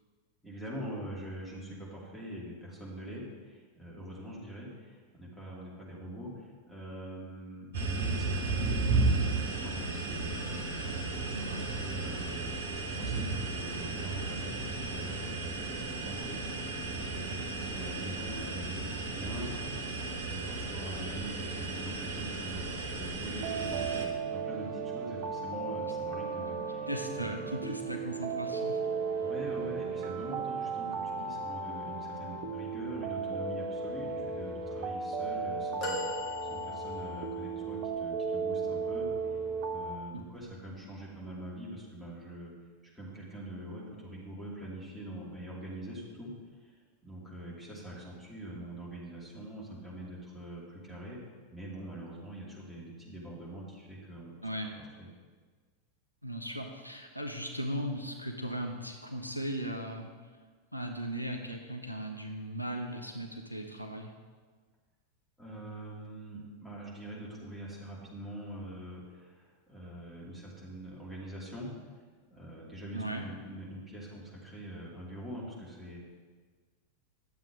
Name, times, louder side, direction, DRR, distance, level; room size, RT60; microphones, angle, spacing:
voice 1, 0.4-19.5 20.2-26.9 27.2-27.4 29.2-36.0 36.5-39.4 39.7-42.5 42.9-46.3 46.6-46.7 47.0-51.2 51.5-54.3 54.8-55.1 65.4-76.0, right 1 dB, 5° left, -5 dB, 2.8 m, -44 dB
sound 1, 7.7-24.1, right 3 dB, 60° right, 1.3 m, -34 dB
voice 2, 11.3-11.7 26.9-28.8 40.1-40.2 54.4-54.7 56.2-60.1 60.7-64.1 72.9-73.3, equal, 90° left, 3 dB, 0.8 m, -37 dB
sound 2, 23.4-40.0, right 4 dB, 45° right, 0.8 m, -35 dB
sound 3, 35.8-37.2 38.0-38.1, equal, 30° left, 1.5 m, -38 dB
10.5 x 7.4 x 3.7 m, 1.4 s
figure-of-eight pair, 90°, 0 cm